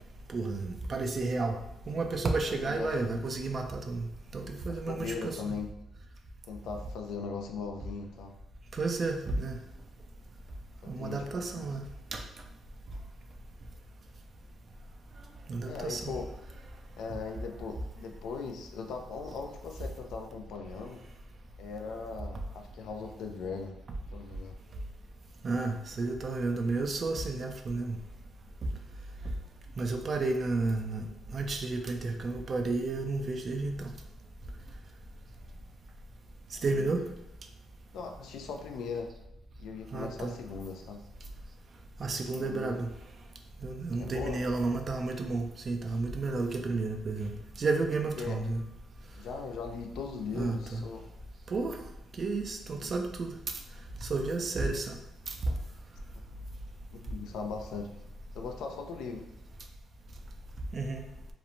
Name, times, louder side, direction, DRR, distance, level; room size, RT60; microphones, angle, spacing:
voice 1, 0.3-1.6 1.9-4.1 4.3-5.6 8.7-9.6 10.9-11.8 12.1-12.2 15.5-16.1 25.4-28.0 29.8-33.9 36.6-37.0 39.9-40.3 42.0-42.9 43.6-48.6 50.3-50.8 51.5-51.8 52.2-53.4 54.0-55.0 55.3-55.4 60.7-61.0, right 3 dB, 45° right, 4 dB, 0.3 m, -32 dB
voice 2, 2.5-3.0 4.7-5.7 6.5-8.3 10.8-11.2 11.5-11.7 15.6-16.3 17.0-21.0 21.6-23.8 24.1-24.6 36.5-36.9 37.9-39.1 39.6-41.0 42.1-42.8 44.0-44.4 48.2-48.4 49.2-51.0 52.8-52.9 56.9-58.0 58.3-59.3, left 5 dB, 80° left, 4 dB, 0.3 m, -39 dB
2.9 x 2.0 x 2.5 m, 0.91 s
cardioid pair, 90°, 0 cm